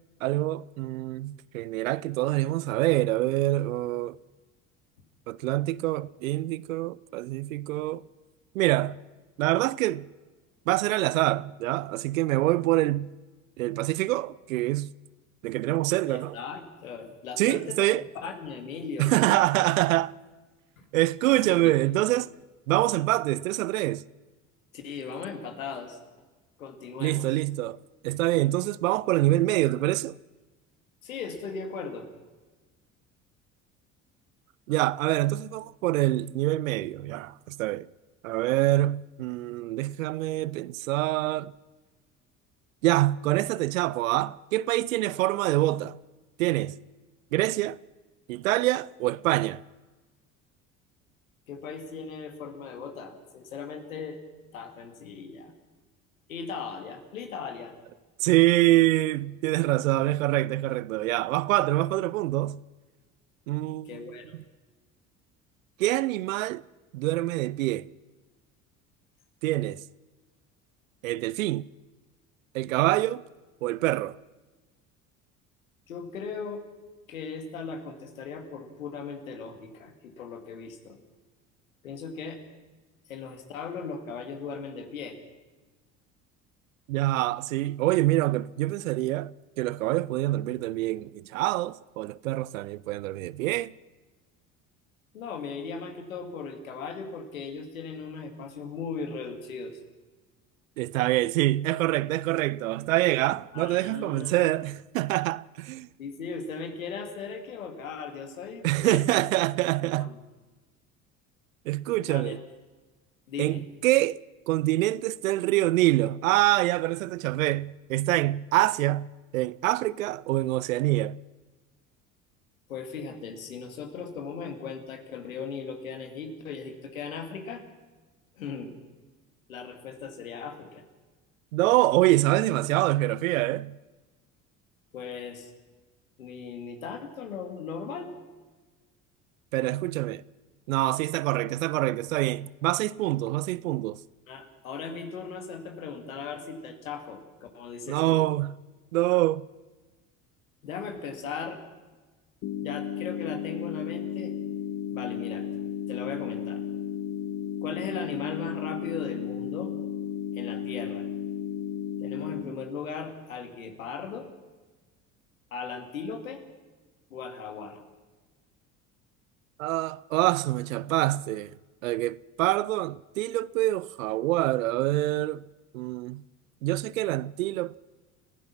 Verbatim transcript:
Algo mm, general que todos debemos saber. A ver, o- Atlántico, Índico, Pacífico. Mira, la verdad es que va a ser al azar, ¿ya? Así que me voy por el, el Pacífico, que es el que tenemos cerca, ¿no? Exacto. La ¿Sí? suerte ¿Está está de bien? tu parte, Emilio. Escúchame, entonces vamos a empates, tres a tres. Sí, vamos empatados. Listo, Continuemos. listo. Está bien, entonces vamos por el nivel medio, ¿te parece? Sí, estoy de acuerdo. Ya, a ver, entonces vamos por el nivel medio, ya, está bien. A ver, mm, déjame pensar. Ya, con esta te chapo, ¿ah? ¿Qué país tiene forma de bota? ¿Tienes Grecia, Italia o España? ¿Qué país tiene forma de bota? Sinceramente, está sencilla. Italia, l'Italia. Sí, tienes razón, es correcto, es correcto. Ya, vas cuatro, vas cuatro puntos. Mm, Qué bueno. ¿Qué animal duerme de pie? ¿Tienes el delfín, el caballo o el perro? Yo creo que esta la contestaría por puramente lógica y por lo que he visto. Pienso que en los establos los caballos duermen de pie. Ya, sí. Oye, mira, aunque yo pensaría que los caballos podrían dormir también echados, o los perros también pueden dormir de pie. No, me iría más que todo por el caballo porque ellos tienen unos espacios muy reducidos. Está bien, sí, es correcto, es correcto. Está bien, ¿ah? No te dejas Ah, convencer. y sí, usted me quiere hacer equivocar, yo soy profesional en este ramo. Escúchame, Dale, ¿en dime. qué continente está el río Nilo? Ah, ya, con eso te chafé. ¿Está en Asia, en África o en Oceanía? Pues fíjate, si nosotros tomamos en cuenta que el río Nilo queda en Egipto y Egipto queda en África, la respuesta sería África. No, oye, sabes demasiado de geografía, ¿eh? Pues ni, ni tanto, no, normal. Pero escúchame. No, sí, está correcto, está correcto, está bien. Va a seis puntos, va a seis puntos. Ah, ahora es mi turno hacerte preguntar a ver si te chafo, como dices tú. No, no. Déjame pensar, ya creo que la tengo en la mente. Vale, mira, te la voy a comentar. ¿Cuál es el animal más rápido del mundo en la Tierra? Tenemos en primer lugar al guepardo, al antílope o al jaguar. Ah, ah, se me chapaste. ¿El guepardo, antílope o jaguar? A ver. mm, yo sé que el antílope.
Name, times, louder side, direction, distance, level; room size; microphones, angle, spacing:
voice 1, 0.2-4.2 5.3-8.0 8.5-9.0 9.4-10.1 10.7-13.1 13.6-14.9 15.4-16.4 17.4-18.0 19.0-20.1 20.9-22.3 22.7-24.0 27.0-27.8 28.0-30.2 34.7-37.9 38.2-41.5 42.8-46.0 46.4-46.8 47.3-47.8 48.3-49.6 58.2-62.6 63.5-64.1 64.3-64.4 65.8-66.6 66.9-67.9 69.4-69.8 71.0-71.7 72.5-73.2 73.6-74.2 86.9-93.7 100.8-105.9 108.6-110.1 111.7-112.4 113.4-114.2 114.5-119.1 119.3-121.2 131.5-133.8 139.5-140.2 140.7-144.0 147.9-148.5 148.9-149.5 169.6-171.5 171.8-175.5 175.7-176.2 176.6-177.8, right 17 dB, 75° right, 0.6 m, -25 dB
voice 2, 16.1-17.9 18.1-19.5 20.8-20.9 21.3-21.4 21.6-21.7 24.7-26.0 26.6-27.3 31.0-32.1 51.5-54.2 54.5-55.5 56.3-57.7 63.9-64.4 75.9-76.6 77.1-81.0 81.8-82.4 83.1-85.2 95.1-99.8 103.5-104.5 106.0-109.2 110.0-110.2 112.0-112.4 113.3-113.6 122.7-127.6 128.4-128.8 129.5-130.8 134.9-135.5 136.2-138.1 144.3-148.2 150.6-151.6 152.6-154.3 154.9-155.5 155.9-156.6 157.6-159.7 160.3-161.1 162.0-164.3 165.5-166.4 167.1-167.8, left 5 dB, 80° left, 2.4 m, -38 dB
sound 1, 152.4-162.4, left 9 dB, 55° left, 1.5 m, -34 dB
29.5 x 15.5 x 5.9 m
figure-of-eight pair, 60°, 41 cm